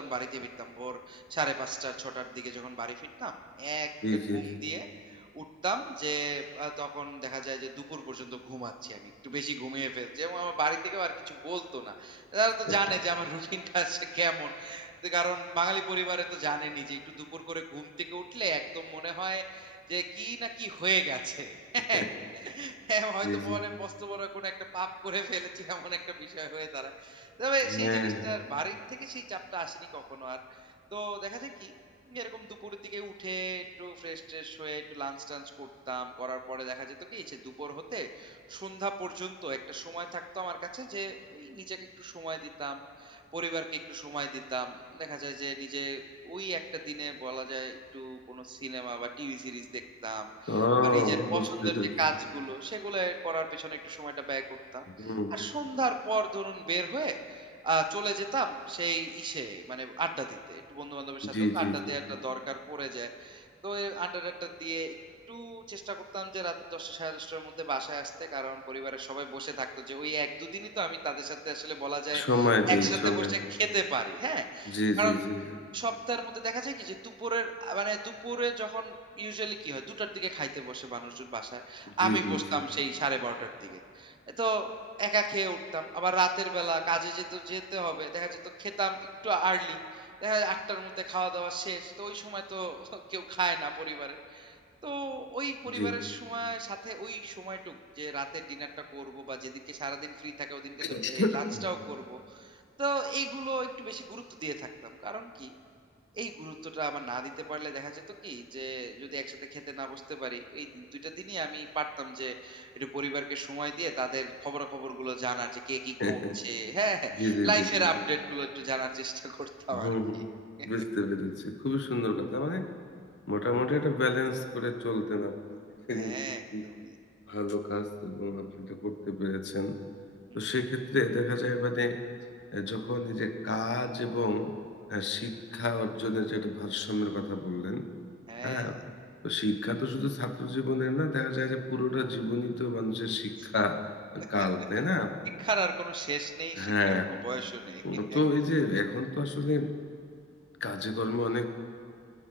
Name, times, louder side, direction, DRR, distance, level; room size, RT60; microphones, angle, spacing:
voice 1, 0.0-3.9 4.3-22.1 22.3-31.7 32.1-65.0 65.3-75.2 75.7-84.7 85.0-94.6 94.8-104.7 105.0-105.5 106.1-119.9 125.9-127.0 130.3-130.4 138.3-138.8 143.4-143.5 144.2-144.3 145.4-147.8 148.1-148.2, right 3 dB, 25° right, 9 dB, 0.7 m, -34 dB
voice 2, 4.0-4.6 21.9-22.0 23.2-23.6 27.7-28.3 50.5-51.9 54.9-55.3 61.2-61.9 72.1-73.3 74.7-75.4 81.9-82.6 95.7-95.9 100.8-101.6 116.0-116.3 117.2-117.9 119.7-120.2 120.6-122.7 123.3-125.6 125.9-126.2 126.5-126.7 127.3-129.8 130.3-132.0 132.5-134.5 134.9-137.8 138.4-138.8 139.2-143.8 144.1-145.2 146.6-147.1 147.8-149.7 150.6-151.5, left 2 dB, 70° left, 8 dB, 1.0 m, -30 dB
26.5 x 11.5 x 3.8 m, 2.3 s
head